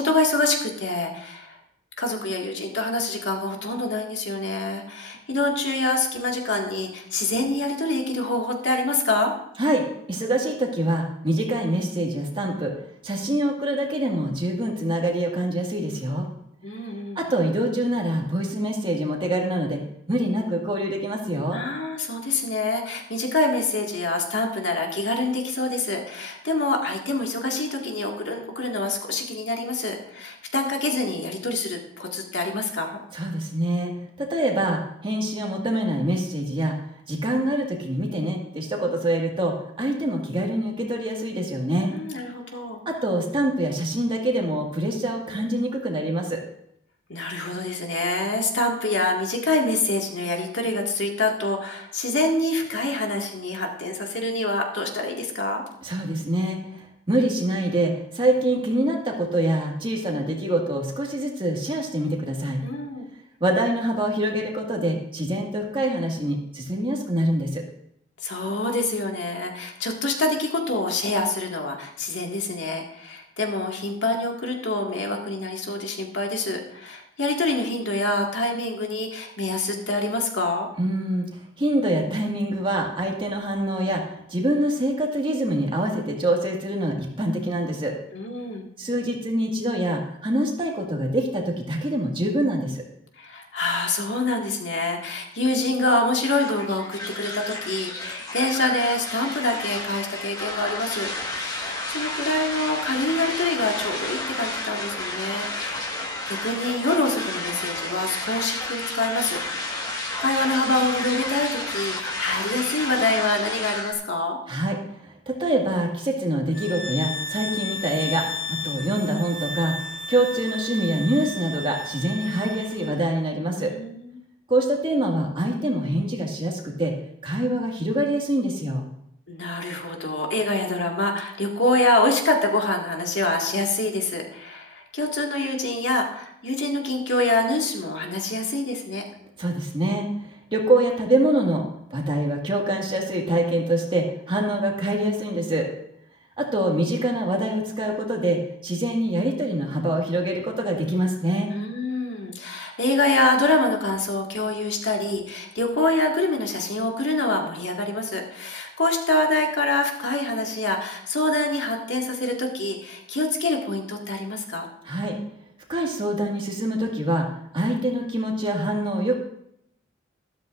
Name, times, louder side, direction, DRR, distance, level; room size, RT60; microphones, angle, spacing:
voice 1, 0.0-1.6 2.0-9.3 16.6-17.2 21.5-33.0 41.8-42.8 47.1-55.6 62.6-63.0 68.2-80.7 88.1-88.7 93.2-105.9 106.3-109.4 109.8-114.4 123.5-124.2 129.3-139.0 151.5-164.7, left 2 dB, 90° left, 1 dB, 2.0 m, -25 dB
voice 2, 9.6-12.7 13.0-16.3 17.2-19.8 20.1-21.6 33.1-33.9 34.2-36.8 37.1-41.9 42.9-46.4 55.8-56.6 57.1-62.6 63.4-67.6 80.8-81.3 81.6-84.0 84.3-88.0 88.8-92.8 114.5-114.8 115.0-119.8 120.1-123.7 124.5-126.9 127.2-128.9 139.4-140.1 140.5-141.6 141.9-145.7 146.4-151.5 164.8-165.2 165.7-167.3 167.5-169.1, right 1 dB, 30° right, 0 dB, 1.9 m, -25 dB
sound 1, 96.2-113.9, left 2 dB, 20° left, 1.6 m, -31 dB
sound 2, 116.5-122.9, left 2 dB, 60° left, 4.9 m, -33 dB
13.0 x 13.0 x 2.6 m, 0.73 s
head